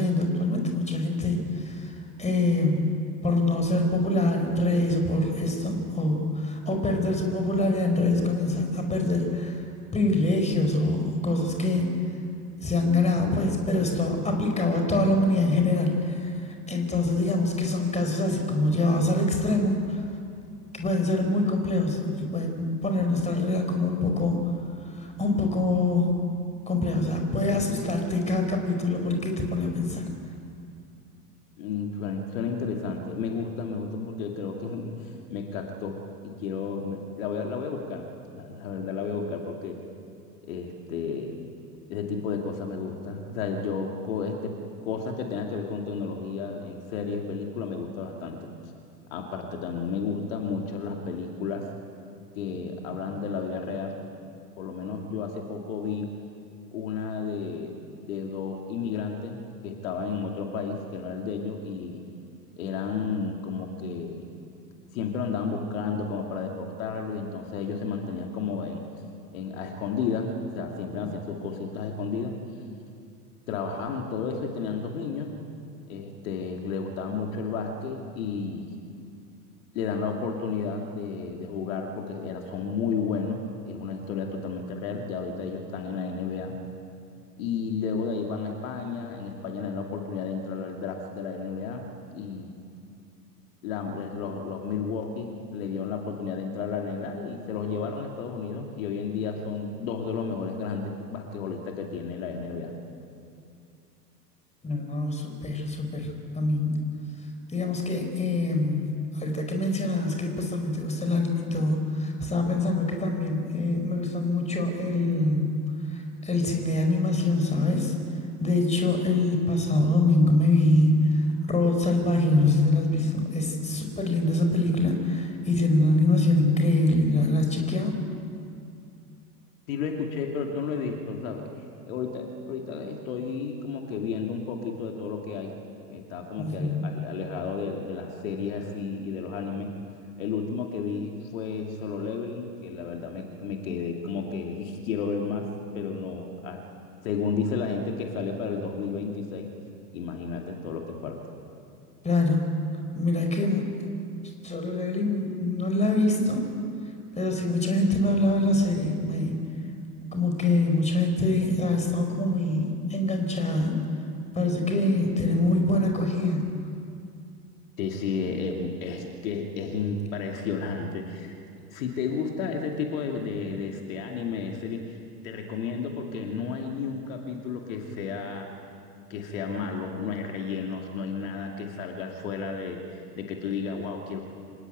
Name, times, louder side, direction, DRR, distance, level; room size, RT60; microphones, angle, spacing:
voice 1, 0.0-2.9 3.2-9.6 9.9-11.9 12.6-16.3 16.7-20.0 20.7-24.4 24.9-26.1 26.7-30.0 104.6-106.8 107.5-108.9 109.1-115.6 115.9-117.9 118.4-128.0 136.4-136.9 152.0-152.4 152.9-153.7 154.4-156.4 157.1-159.4 160.1-163.7 164.3-166.5, left 2 dB, 15° left, 4 dB, 5.0 m, -24 dB
voice 2, 31.6-38.1 38.3-39.8 40.5-41.4 41.9-44.6 44.8-48.5 49.1-51.7 52.3-53.9 54.6-56.1 56.7-57.8 58.1-59.4 59.6-62.0 62.6-64.3 64.9-68.8 69.3-72.4 73.5-75.4 75.9-78.7 79.7-86.5 87.4-91.8 92.1-92.5 93.6-102.7 129.7-135.5 135.9-139.7 140.2-145.5 145.7-146.6 147.0-149.5 149.9-151.3 167.8-171.3 171.7-178.5 179.1-184.2, left 5 dB, 55° left, 2 dB, 2.7 m, -32 dB
26.5 x 18.0 x 9.3 m, 2.5 s
figure-of-eight pair, 90°, 48 cm